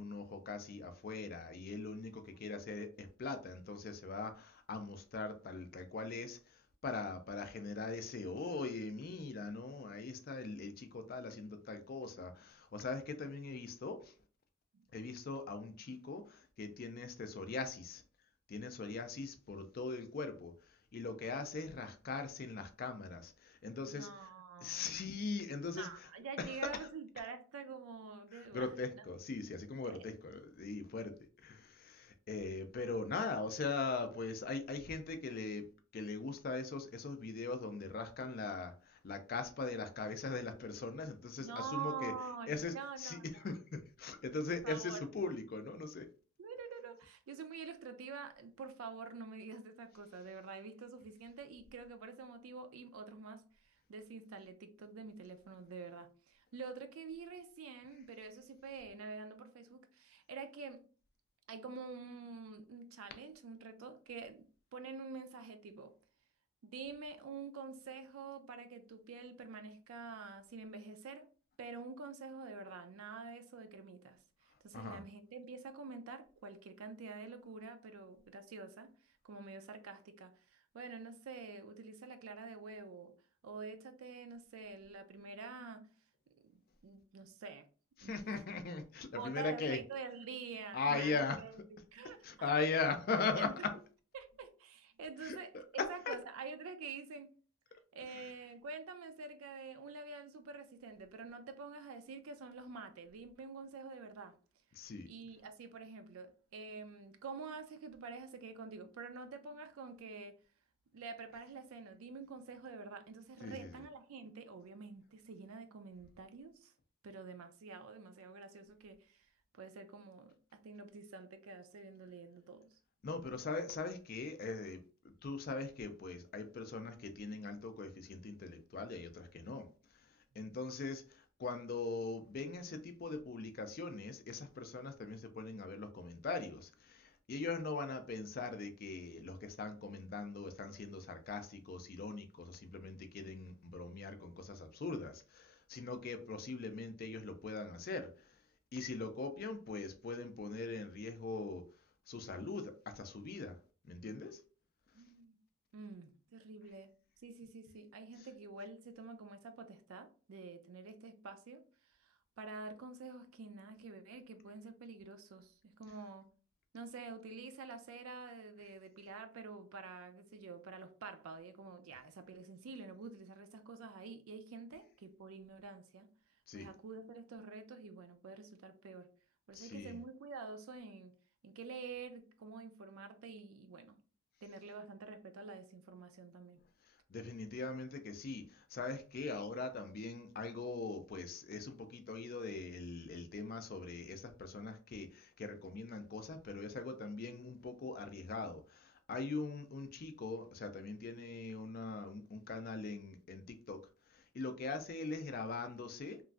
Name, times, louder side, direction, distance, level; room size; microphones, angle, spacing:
voice 1, 0.0-14.1 14.9-18.0 18.5-24.1 24.6-26.1 26.4-26.9 28.3-31.1 31.4-35.7 35.9-42.1 42.5-46.1 74.7-75.0 88.0-89.8 90.7-91.4 92.2-93.7 95.2-96.2 98.1-98.3 104.8-105.1 113.4-113.8 123.0-129.7 130.4-148.3 148.7-151.6 152.1-153.6 153.8-154.4 176.5-176.7 179.5-180.0 187.1-206.2, left 4 dB, 45° left, 0.3 m, -41 dB
voice 2, 23.9-24.9 25.8-29.0 29.8-30.0 41.4-43.4 44.5-45.1 46.4-60.8 61.5-65.9 66.6-71.3 71.6-74.2 74.6-83.1 83.4-85.9 86.8-87.6 88.0-88.5 89.1-91.5 91.9-92.5 93.4-93.5 94.1-97.3 97.9-104.4 105.1-110.4 110.9-116.7 117.0-119.3 119.5-122.7 154.9-155.4 155.7-156.9 157.2-161.6 162.0-166.3 166.7-176.1 176.5-179.1 179.5-181.1 181.4-184.0 184.4-186.6, right 4 dB, 75° right, 0.4 m, -48 dB
3.0 x 2.5 x 2.3 m
head